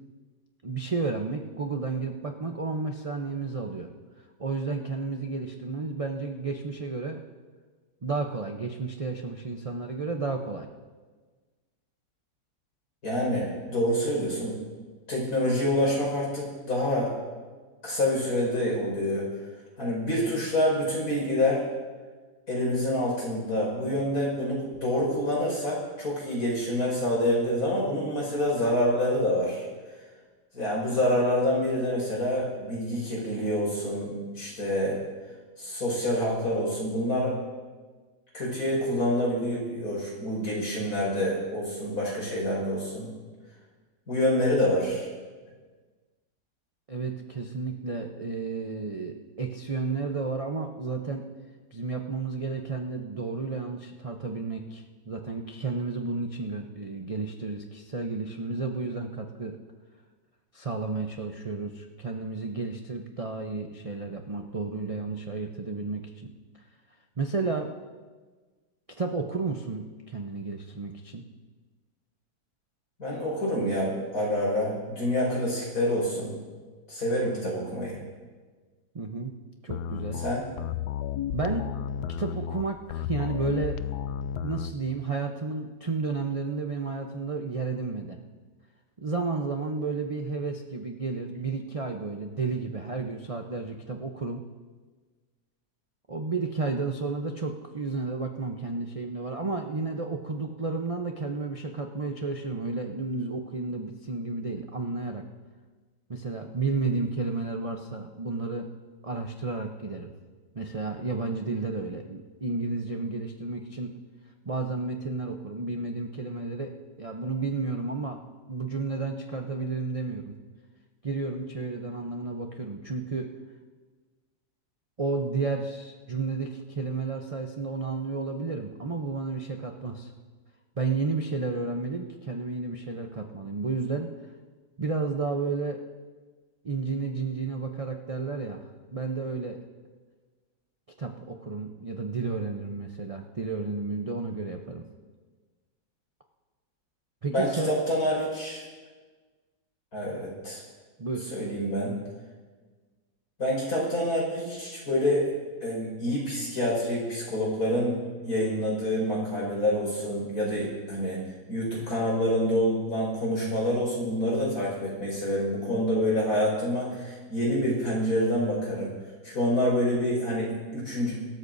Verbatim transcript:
bir şey öğrenmek, Google'dan girip bakmak on on beş saniyemizi alıyor. O yüzden kendimizi geliştirmemiz bence geçmişe göre daha kolay. Geçmişte yaşamış insanlara göre daha kolay. Yani doğru söylüyorsun. Teknolojiye ulaşmak artık daha kısa bir sürede oluyor. Hani bir tuşla bütün bilgiler elimizin altında. Bu yönde bunu doğru kullanırsak çok iyi gelişimler sağlayabiliriz ama bunun mesela zararları da var. Yani bu zararlardan biri de mesela bilgi kirliliği olsun, işte sosyal haklar olsun. Bunlar kötüye kullanılabiliyor bu gelişimlerde olsun, başka şeylerde olsun. Bu yönleri de var. Evet, kesinlikle eee eksi yönleri de var ama zaten bizim yapmamız gereken de doğruyla yanlışı tartabilmek. Zaten kendimizi bunun için gö- eee, geliştiririz. Kişisel gelişimimize bu yüzden katkı sağlamaya çalışıyoruz. Kendimizi geliştirip daha iyi şeyler yapmak, doğruyla yanlışı ayırt edebilmek için. Mesela kitap okur musun kendini geliştirmek için? Ben okurum ya ara ara. Dünya klasikleri olsun. Severim kitap okumayı. Hı hı, çok güzel. Sen? Ben kitap okumak yani böyle nasıl diyeyim hayatımın tüm dönemlerinde benim hayatımda yer edinmedi. Zaman zaman böyle bir heves gibi gelir. Bir iki ay böyle deli gibi her gün saatlerce kitap okurum. O bir iki aydan sonra da çok yüzüne de bakmam, kendi şeyim de var. Ama yine de okuduklarımdan da kendime bir şey katmaya çalışırım. Öyle dümdüz okuyayım da bitsin gibi değil. Anlayarak. Mesela bilmediğim kelimeler varsa bunları araştırarak giderim. Mesela yabancı dilde de öyle. İngilizcemi geliştirmek için bazen metinler okurum. Bilmediğim kelimeleri ya bunu bilmiyorum ama bu cümleden çıkartabilirim demiyorum. Giriyorum çeviriden anlamına bakıyorum. Çünkü o diğer cümledeki kelimeler sayesinde onu anlıyor olabilirim. Ama bu bana bir şey katmaz. Ben yeni bir şeyler öğrenmeliyim ki kendime yeni bir şeyler katmalıyım. Bu yüzden biraz daha böyle incine cinciğine bakarak derler ya. Ben de öyle kitap okurum ya da dil öğrenirim mesela. Dil öğrenimimi de ona göre yaparım. Peki Ben sen kitaptan hariç, evet buyur. söyleyeyim ben. Ben kitaptan hariç böyle e, iyi psikiyatri, psikologların yayınladığı makaleler olsun ya da hani YouTube kanallarında olan konuşmalar olsun bunları da takip etmeyi severim. Bu konuda böyle hayatıma yeni bir pencereden bakarım. Çünkü onlar böyle bir hani üçüncü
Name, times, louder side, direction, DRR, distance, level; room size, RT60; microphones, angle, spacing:
voice 1, 0.6-3.9 4.4-7.2 8.0-10.7 46.9-51.3 51.7-59.6 60.5-66.3 67.2-67.7 68.9-71.2 78.9-79.3 79.6-80.3 81.3-81.7 82.2-83.8 84.4-88.2 89.0-94.4 96.1-105.2 106.1-108.7 109.0-110.1 110.5-114.0 114.4-118.2 118.5-120.4 121.0-123.3 125.0-130.1 130.8-134.1 134.8-135.8 136.6-138.6 138.9-139.6 141.0-144.8 147.2-147.7 151.0-151.3, right 4 dB, 45° right, 3 dB, 0.4 m, -32 dB
voice 2, 13.0-14.6 15.1-17.1 17.8-19.3 19.8-21.7 22.5-29.7 30.5-35.0 35.6-37.4 38.3-43.1 44.1-45.1 73.0-76.3 76.9-78.0 80.2-80.4 147.3-148.6 149.9-150.6 151.3-151.9 153.4-155.3 155.6-157.9 158.2-161.2 161.5-168.9 169.2-171.1, left 1 dB, 60° left, -4 dB, 5.7 m, -27 dB
sound 1, 79.7-84.7, left 9 dB, 80° left, 1.1 m, -32 dB
24.0 x 13.5 x 2.7 m, 1.4 s
omnidirectional pair, 1.8 m